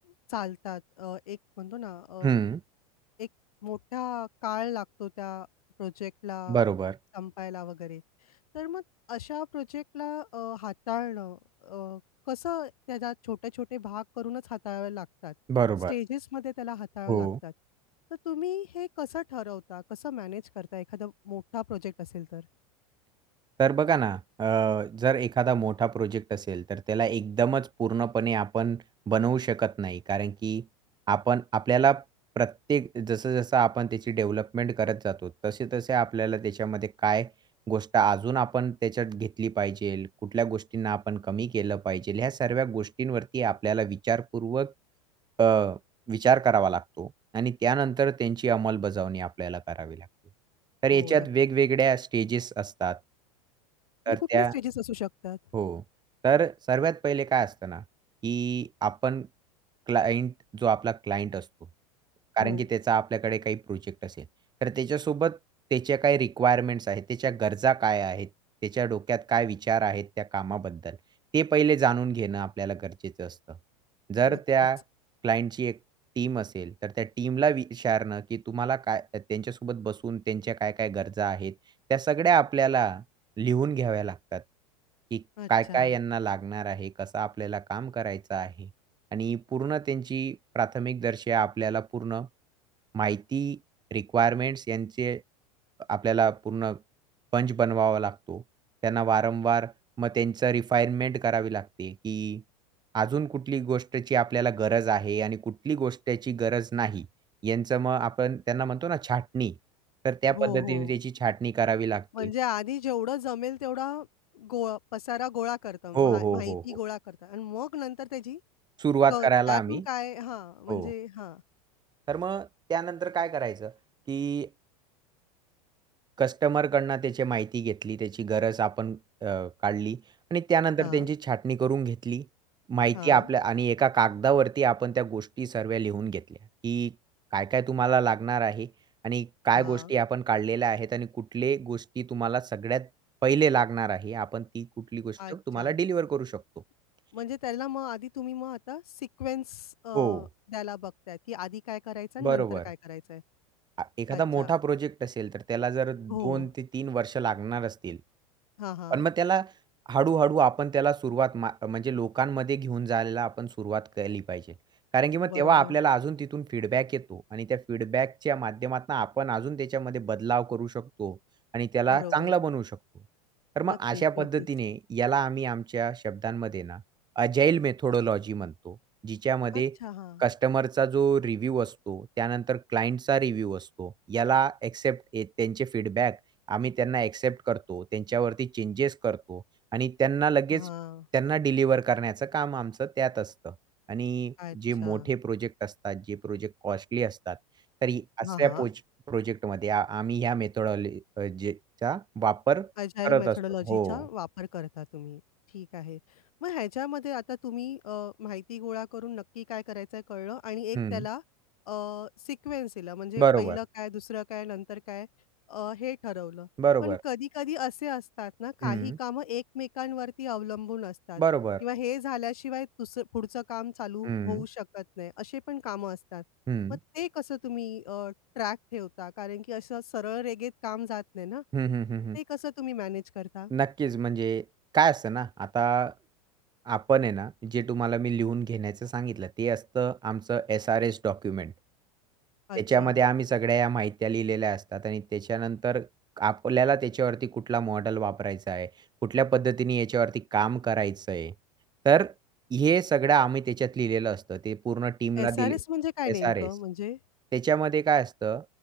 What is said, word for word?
चालतात. अ, एक म्हणतो ना अ, हं. एक मोठा काळ लागतो त्या प्रोजेक्टला बरोबर. संपायला वगैरे. तर मग अशा प्रोजेक्टला अ, हाताळणं अ, कसं त्याच्यात छोटे-छोटे भाग करूनच हाताळावे लागतात. बरोबर. स्टेजेसमध्ये त्याला हाताळावं हो. लागतात. तर तुम्ही हे कसं ठरवता? कसं मॅनेज करता एखादा मोठा प्रोजेक्ट असेल तर? तर बघा ना, अ, जर एखादा मोठा प्रोजेक्ट असेल, तर त्याला एकदमच पूर्णपणे आपण बनवू शकत नाही. कारण की आपण आपल्याला प्रत्येक जसं-जसं आपण त्याची डेव्हलपमेंट करत जातो, तसे-तसे आपल्याला त्याच्यामध्ये काय गोष्ट अजून आपण त्याच्यात घेतली पाहिजेल, कुठल्या गोष्टींना आपण कमी केलं पाहिजेल, ह्या सर्व गोष्टींवरती आपल्याला विचारपूर्वक अ, विचार करावा लागतो आणि त्यानंतर त्यांची अंमलबजावणी आपल्याला करावी लागते. तर हो, याच्यात नक्कीच. वेगवेगळ्या स्टेजेस असतात. तर कुठले त्या स्टेजेस असू शकतात? हो. तर सर्वात पहिले काय असतं ना, की आपण क्लायंट जो आपला क्लायंट असतो, कारण की हो. त्याचा आपल्याकडे काही प्रोजेक्ट असेल, तर त्याच्यासोबत त्याच्या काही रिक्वायरमेंट्स आहेत, त्याच्या गरजा काय आहेत, त्याच्या डोक्यात काय विचार आहेत त्या कामाबद्दल, ते पहिले जाणून घेणं आपल्याला गरजेचं असतं. जर त्या नक्कीच. क्लायंटची एक टीम असेल, तर त्या टीमला विचारणं, की तुम्हाला काय त्यांच्यासोबत बसून त्यांच्या काय-काय गरजा आहेत, त्या सगळ्या आपल्याला लिहून घ्याव्या लागतात, की काय-काय अच्छा. यांना लागणार आहे, कसं आपल्याला काम करायचं आहे आणि पूर्ण त्यांची प्राथमिकदर्शी आपल्याला पूर्ण माहिती, रिक्वायरमेंट्स यांचे आपल्याला पूर्ण पंच बनवावा लागतो. त्यांना वारंवार मग त्यांचं रिफाईनमेंट करावी लागते, की अजून कुठली गोष्टची आपल्याला गरज आहे आणि कुठली गोष्टीची गरज नाही. यांचं मग आपण त्यांना म्हणतो ना छाटणी, तर त्या हो, पद्धतीने हो. त्याची छाटणी करावी लागते. म्हणजे आधी जेवढं जमेल तेवढा गो पसारा गोळा करता, हो, मा हो, हो, माहिती हो. गोळा करता आणि मग नंतर त्याची सुरुवात क करायला त्यातून आम्ही काय हां, हो. म्हणजे हां. तर मग त्यानंतर काय करायचं, की कस्टमरकडनं त्याची माहिती घेतली, त्याची गरज आपण अ, काढली आणि त्यानंतर हां, त्यांची छाटणी करून घेतली. माहिती हां. आपल्या आणि एका कागदावरती आपण त्या गोष्टी सर्व लिहून घेतल्या, की काय-काय तुम्हाला लागणार आहे आणि काय हां. गोष्टी आपण काढलेल्या आहेत आणि कुठले गोष्टी तुम्हाला सगळ्यात पहिले लागणार आहे. आपण ती कुठली गोष्ट तुम्हाला अच्छा. डिलिव्हर करू शकतो. म्हणजे त्याला मग आधी तुम्ही मग आता सिक्वेन्स अ, हो, द्यायला बघताय, की आधी काय करायचं आणि नंतर बरोबर. काय करायचंय. आ एखादा अच्छा. मोठा प्रोजेक्ट असेल, तर त्याला जर हो. दोन ते तीन वर्ष लागणार असतील, हां, पण हां. मग त्याला हळू-हळू आपण त्याला सुरुवात मा म्हणजे लोकांमध्ये घेऊन जायला आपण सुरुवात केली पाहिजे. कारण की मग तेव्हा बरोबर. आपल्याला अजून तिथून फीडबॅक येतो आणि त्या फीडबॅकच्या माध्यमातून आपण अजून त्याच्यामध्ये बदलाव करू शकतो आणि त्याला बरोबर. चांगला बनवू शकतो. तर मग नक्कीच, अशा नक्कीच. पद्धतीने याला आम्ही आमच्या शब्दांमध्ये ना, अजाईल मेथोडॉलॉजी म्हणतो. जिच्यामध्ये अच्छा. हां. कस्टमरचा जो रिव्ह्यू असतो, त्यानंतर क्लायंटचा रिव्ह्यू असतो. याला एक्सेप्ट ए त्यांचे फीडबॅक आम्ही त्यांना एक्सेप्ट करतो. त्यांच्यावरती चेंजेस करतो आणि त्यांना लगेच हां. त्यांना डिलिव्हर करण्याचं काम आमचं त्यात असतं. आणि जे अच्छा. मोठे प्रोजेक्ट असतात, जे प्रोजेक्ट कॉस्टली असतात, तर हां, अशा हां. पोच प्रोजेक्टमध्ये आ आम्ही ह्या मेथोडॉलॉजीचा वापर अजाईल करत असतो. मेथोडॉलॉजीचा हो. वापर करता तुम्ही. ठीक आहे. मग ह्याच्यामध्ये आता तुम्ही अ, माहिती गोळा करून नक्की काय करायचंय कळलं आणि एक हं. त्याला अ, सिक्वेन्स दिला म्हणजे बरोबर, पहिलं काय, दुसरं काय, नंतर काय अ, हे ठरवलं. पण बरोबर. कधी-कधी असे असतात ना, काही हं. कामं एकमेकांवरती अवलंबून असतात बरोबर. किंवा हे झाल्याशिवाय दुसरं पुढचं काम चालू हं, होऊ शकत नाही. असे पण कामं असतात. मग हं. ते कसं तुम्ही ट्रॅक ठेवता? कारण की असं सरळ रेघेत काम जात नाही ना. हं, हं, हं, हं. ते कसं तुम्ही मॅनेज करता? नक्कीच. म्हणजे काय असतं ना, आता आपण आहे ना, जे तुम्हाला मी लिहून घेण्याचं सांगितलं, ते असतं आमचं एस-आर-एस डॉक्युमेंट. अच्छा. त्याच्यामध्ये आम्ही सगळ्या या माहित्या लिहिलेल्या असतात आणि त्याच्यानंतर आपल्याला त्याच्यावरती कुठला मॉडेल वापरायचा आहे, कुठल्या पद्धतीने याच्यावरती काम करायचं आहे. तर हे सगळं आम्ही त्याच्यात लिहिलेलं असतं. ते पूर्ण टीमला दिले एस-आर-एस म्हणजे काय नेमकं? एस-आर-एस. म्हणजे? त्याच्यामध्ये काय असतं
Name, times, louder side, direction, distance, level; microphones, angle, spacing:
voice 1, 0.3-2.4 3.2-3.3 3.6-5.5 5.8-6.6 7.1-8.0 8.5-8.8 9.1-12.0 12.3-15.3 15.9-17.5 18.2-22.5 50.9-51.3 54.1-55.4 62.4-62.6 74.2-74.4 85.4-86.0 110.3-110.9 112.1-114.1 114.3-118.4 119.1-121.4 130.8-131.1 132.9-133.3 139.5-139.9 145.2-145.7 147.1-153.2 154.1-154.5 156.1-156.5 158.6-159.0 165.3-165.8 171.9-172.4 173.7-174.5 179.5-180.2 190.5-191.0 194.4-194.6 194.8-195.1 198.2-198.7 202.8-205.2 205.5-206.0 206.4-211.2 211.7-215.1 215.5-216.5 216.8-221.2 221.6-226.2 226.7-231.4 232.1-233.5 242.5-243.0 255.2-257.0, left 12 dB, 70° left, 2.5 m, -35 dB
voice 2, 2.2-2.6 6.5-7.0 15.5-15.9 17.1-17.4 23.6-30.6 31.1-32.0 32.3-37.3 37.7-44.7 45.4-45.8 46.1-50.0 50.8-53.0 54.1-54.5 55.5-55.8 56.2-57.8 58.2-59.3 59.9-61.5 62.4-64.2 64.6-65.4 65.7-68.3 68.6-71.0 71.3-73.3 74.1-74.8 75.2-75.8 76.2-81.5 81.9-83.0 83.4-84.4 85.1-85.2 85.5-88.7 89.1-92.3 92.9-93.6 93.9-95.2 95.9-96.8 97.3-98.4 98.8-99.7 100.0-102.4 102.9-107.1 107.4-109.5 110.0-112.3 115.9-116.8 118.8-119.8 120.7-120.9 122.1-123.7 124.1-124.5 126.2-130.0 130.3-132.2 132.7-136.2 136.6-136.9 137.3-138.7 139.0-142.9 143.2-146.4 149.9-150.2 152.2-152.6 153.8-158.0 158.9-159.5 159.9-164.5 164.9-171.2 171.5-172.7 173.6-176.8 177.1-178.7 179.0-179.8 180.2-186.2 186.5-189.4 189.7-190.7 191.1-193.5 193.9-197.4 197.8-198.7 199.1-202.7 203.0-203.4 203.7-204.0 210.7-211.1 213.2-213.6 216.6-217.0 218.6-219.0 221.2-221.6 224.0-224.4 226.5-226.8 231.5-232.2 233.5-234.4 234.7-235.9 236.7-241.5 242.5-245.9 246.2-248.7 249.0-251.3 251.8-252.1 252.5-255.6 256.1-256.5 257.3-258.4, right 7 dB, 20° right, 1.5 m, -27 dB
figure-of-eight pair, 85°, 20 cm